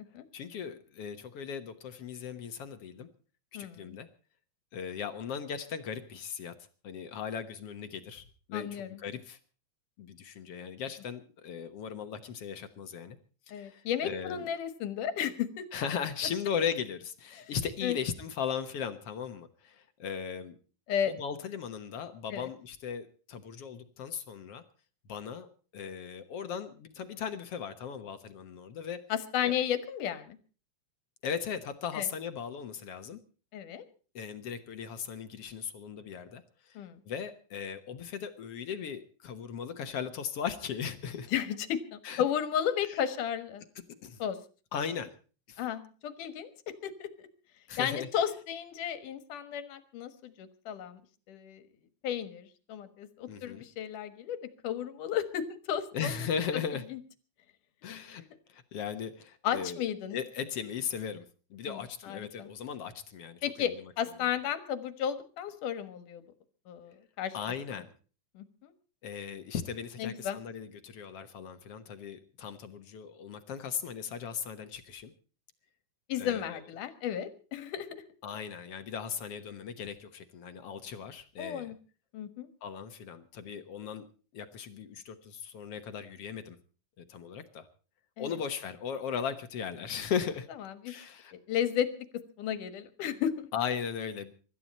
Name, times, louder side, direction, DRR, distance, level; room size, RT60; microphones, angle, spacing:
voice 1, 0.3-3.1 3.5-4.1 4.7-6.5 6.8-9.4 10.0-13.2 13.5-14.5 15.7-20.6 21.1-24.6 25.1-29.0 29.4-29.5 31.2-33.2 34.2-36.4 36.7-36.8 37.1-41.3 42.0-42.2 42.8-43.0 44.0-44.2 44.7-45.1 45.5-45.6 47.7-48.1 53.3-53.7 55.9-56.8 57.8-58.2 58.5-59.8 60.1-61.3 61.5-63.8 67.3-67.9 69.0-75.1 76.2-76.6 78.2-81.7 82.6-84.1 84.3-86.6 87.0-87.7 88.2-90.5 90.9-91.3 93.5-94.3, left 7 dB, 60° left, 9 dB, 1.9 m, -37 dB
voice 2, 3.5-4.0 8.5-9.0 13.5-15.7 17.3-17.5 17.8-18.0 20.9-21.1 22.3-22.5 29.1-30.4 31.9-32.1 33.5-33.8 36.8-37.0 41.3-43.6 44.2-44.4 45.6-47.3 47.8-51.0 51.3-51.6 52.0-56.2 56.9-57.0 59.4-60.2 61.7-62.5 63.4-66.2 66.7-67.3 68.4-68.7 70.0-70.4 76.1-78.0 81.4-81.8 82.1-82.5 88.2-88.4 90.8-90.9 91.3-91.9 92.4-93.5, left 9 dB, 75° left, 12 dB, 2.9 m, -33 dB
24.5 x 12.5 x 4.3 m, 0.38 s
omnidirectional pair, 3.7 m